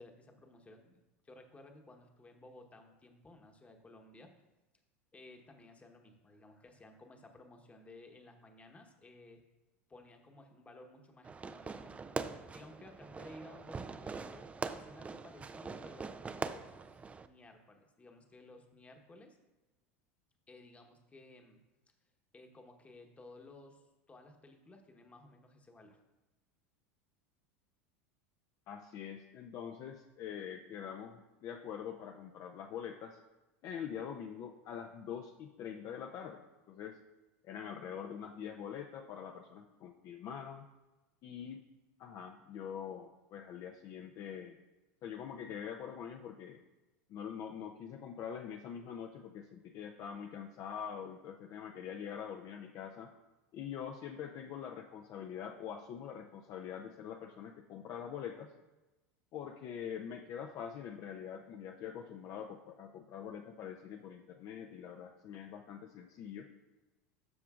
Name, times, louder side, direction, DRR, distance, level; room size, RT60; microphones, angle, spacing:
voice 1, 0.0-4.3 5.1-9.4 9.9-11.9 12.5-19.4 20.5-21.6 22.3-26.0, left 2 dB, 15° left, 4 dB, 1.1 m, -56 dB
Fireworks, 11.2-17.3, right 4 dB, 15° right, 0.4 m, -43 dB
voice 2, 28.7-33.2 33.6-36.4 36.7-37.0 37.4-40.7 41.2-41.6 42.0-44.6 45.0-46.6 47.1-53.1 53.5-58.5 59.3-66.5, left 8 dB, 45° left, 4 dB, 0.5 m, -44 dB
13.0 x 4.9 x 2.4 m, 1.1 s
hypercardioid pair, 95°, 8 cm